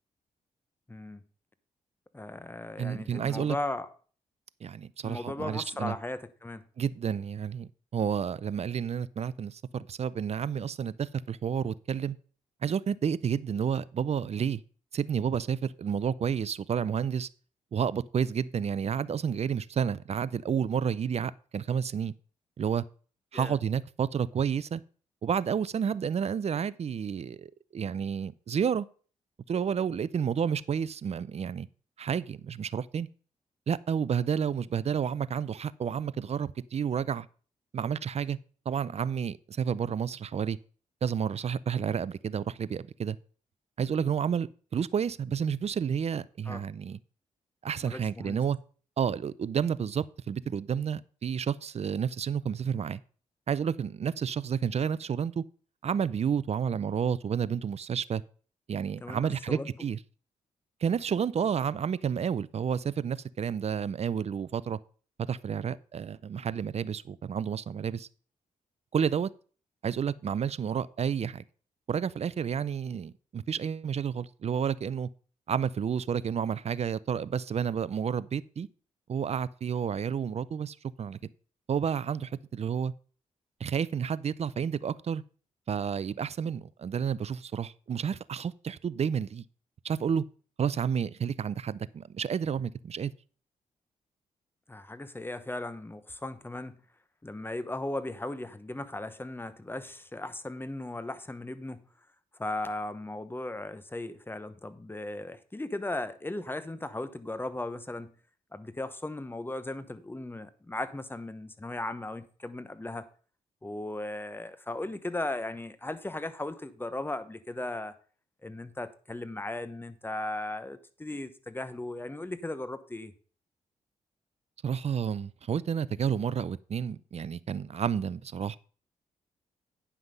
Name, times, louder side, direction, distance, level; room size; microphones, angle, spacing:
voice 1, 0.9-1.2 2.1-3.9 5.0-6.6 23.3-23.6 46.5-46.6 47.8-48.4 59.0-59.7 94.7-96.8 97.2-101.8 102.4-108.1 108.5-113.1 113.6-117.9 118.4-123.1, left 2 dB, 15° left, 1.0 m, -37 dB
voice 2, 2.8-3.6 4.6-6.0 6.8-12.2 12.6-14.6 14.9-17.3 17.7-22.1 22.6-22.8 23.3-24.8 25.2-28.9 29.5-31.7 32.0-33.1 33.7-37.3 37.7-38.4 38.7-40.6 41.0-43.2 43.8-47.0 47.6-48.6 49.0-53.0 53.5-55.4 55.8-58.2 58.7-60.0 60.8-64.8 65.3-68.1 68.9-69.3 69.8-71.4 71.9-75.1 75.5-78.7 79.1-81.2 81.7-82.9 83.6-85.2 85.7-89.4 89.8-90.2 90.6-93.1 124.6-128.6, right 7 dB, 50° right, 0.5 m, -30 dB
9.6 x 5.8 x 5.3 m
cardioid pair, 65°, 14 cm